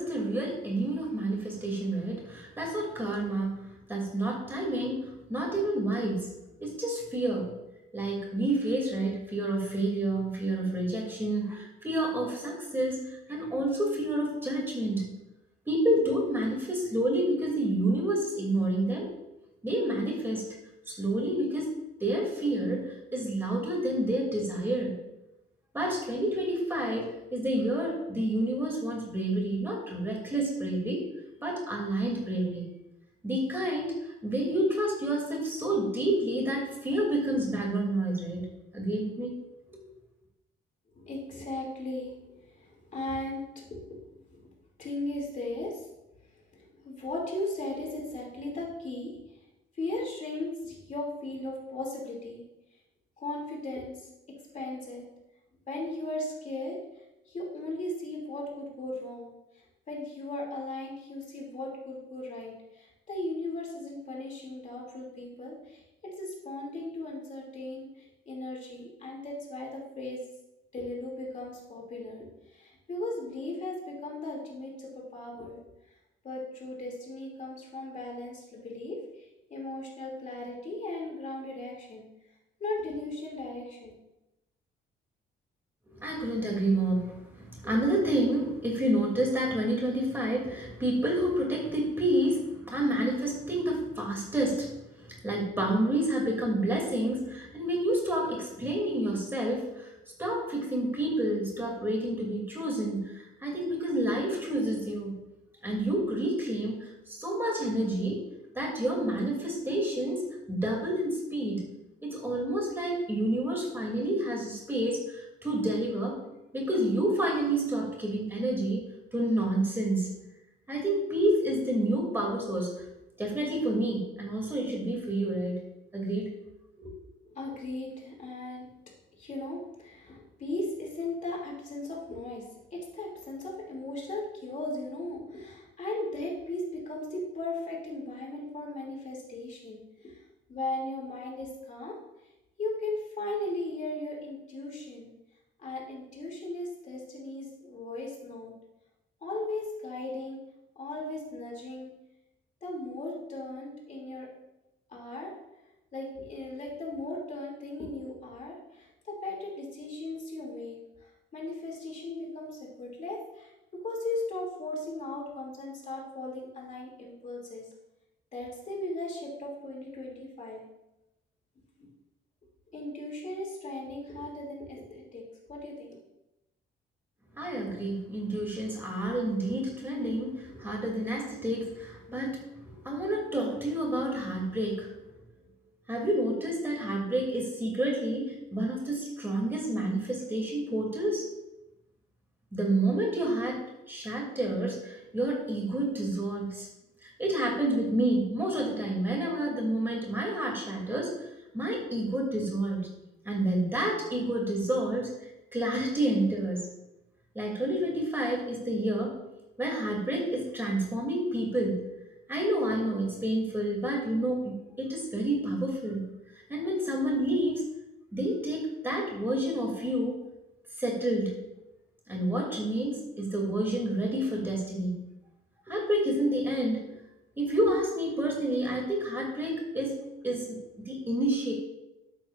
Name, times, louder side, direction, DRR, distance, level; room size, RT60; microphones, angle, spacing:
voice 1, 0.0-5.0 5.3-6.3 6.6-7.5 7.9-13.0 13.3-15.1 15.7-19.1 19.6-20.4 20.9-21.7 22.0-25.0 25.7-31.0 31.4-32.7 33.2-34.0 34.2-39.4 39.7-39.8 86.0-94.7 95.1-99.9 100.2-103.1 103.4-105.2 105.6-108.2 108.5-110.2 110.5-111.7 112.0-116.2 116.5-118.8 119.1-120.1 120.7-122.7 123.2-125.6 125.9-126.3 126.8-126.9 177.4-182.4 182.7-184.9 185.9-191.2 192.5-193.6 193.9-196.7 197.2-201.1 201.5-202.9 203.2-205.1 205.5-206.7 207.3-209.1 209.6-211.8 212.3-216.1 216.5-217.6 218.1-220.2 220.8-221.4 222.1-225.0 225.7-226.8 227.4-230.0 230.2-230.6 230.9-231.5, right 1 dB, 10° right, -1 dB, 2.7 m, -29 dB
voice 2, 40.9-44.4 44.8-45.9 46.5-49.2 49.8-52.4 53.2-54.0 54.5-55.0 55.7-56.8 57.3-70.2 70.7-72.3 72.5-75.7 76.2-82.1 82.6-83.9 127.2-128.7 129.2-132.4 132.7-140.2 140.5-142.0 142.6-145.1 145.6-148.5 149.2-150.4 150.8-151.9 152.6-154.3 154.9-155.3 155.9-160.8 161.3-163.5 163.8-167.7 168.3-170.6 171.8-171.9 172.7-176.0, left 2 dB, 40° left, -2 dB, 2.7 m, -37 dB
12.5 x 8.1 x 2.5 m, 0.93 s
cardioid pair, 150°, 20 cm